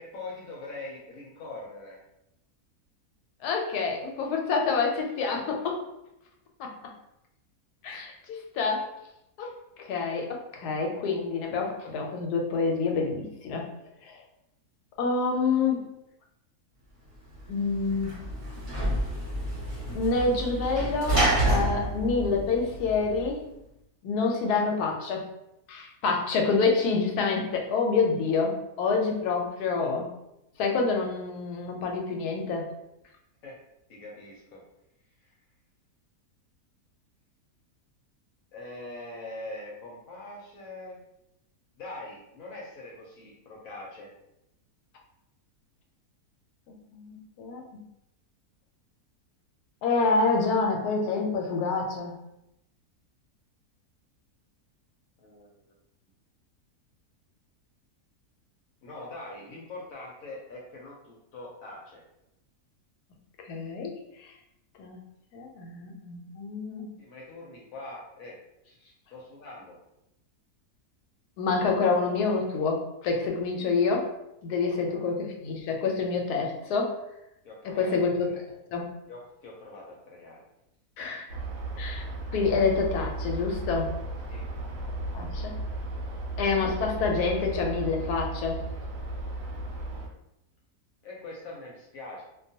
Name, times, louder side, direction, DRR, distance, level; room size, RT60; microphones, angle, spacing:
voice 1, 0.0-2.0 33.4-33.6 33.9-34.6 35.2-35.3 38.5-41.0 41.8-44.1 55.2-55.5 58.8-62.0 67.0-68.4 68.6-69.8 74.7-75.0 77.4-78.4 79.1-80.4 84.3-84.4 91.0-92.2, left 2 dB, 70° left, -3 dB, 0.9 m, -43 dB
voice 2, 3.4-5.8 6.6-6.7 7.8-8.8 9.4-9.5 9.8-13.7 14.0-14.2 15.0-15.9 17.5-18.1 19.9-23.4 24.0-25.3 25.7-30.1 30.6-32.7 46.9-47.6 49.8-52.2 63.5-64.0 64.8-65.0 65.3-66.9 71.4-74.1 74.4-77.0 77.6-78.3 78.7-78.9 81.0-81.2 81.8-82.0 82.3-83.9 85.1-85.5 86.4-88.6, left 4 dB, 90° left, 1 dB, 1.1 m, -27 dB
Sliding door / Slam, 17.4-23.2, right 1 dB, 40° right, 0.8 m, -28 dB
sound 1, 81.3-90.1, right 2 dB, 85° right, 1.1 m, -35 dB
2.5 x 2.2 x 2.6 m, 0.85 s
omnidirectional pair, 1.6 m